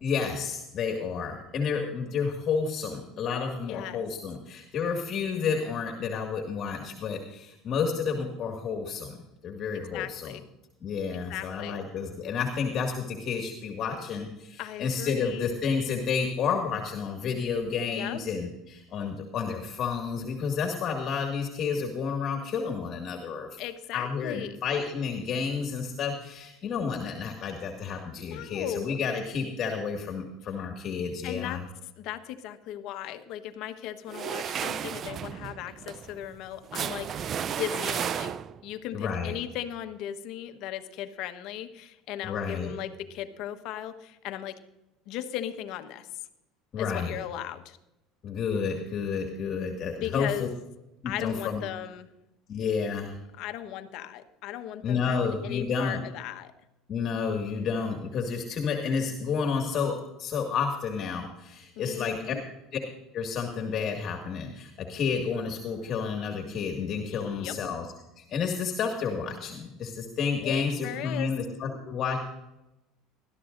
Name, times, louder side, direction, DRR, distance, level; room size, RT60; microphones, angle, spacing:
voice 1, 0.0-9.2 9.4-10.3 10.8-23.5 23.9-31.6 38.9-39.3 42.2-42.7 46.7-47.2 48.2-50.5 51.0-51.6 52.5-53.2 54.8-56.0 56.9-62.3 62.7-62.8 63.1-67.9 68.2-72.2, left 6 dB, 45° left, 3 dB, 1.9 m, -30 dB
voice 2, 3.7-4.0 9.9-10.4 11.3-11.8 14.6-15.5 17.9-18.2 23.6-24.6 28.2-29.0 31.2-31.6 32.0-37.1 37.5-38.3 38.6-44.6 45.1-46.1 46.8-47.8 50.0-50.5 51.0-52.1 53.4-56.5 61.8-62.4 67.1-67.6 70.4-71.3, left 11 dB, 60° left, 9 dB, 1.2 m, -37 dB
sound 1, 34.1-38.7, right 8 dB, 45° right, 0.5 m, -33 dB
20.5 x 13.0 x 2.6 m, 0.93 s
hypercardioid pair, 80°, 0 cm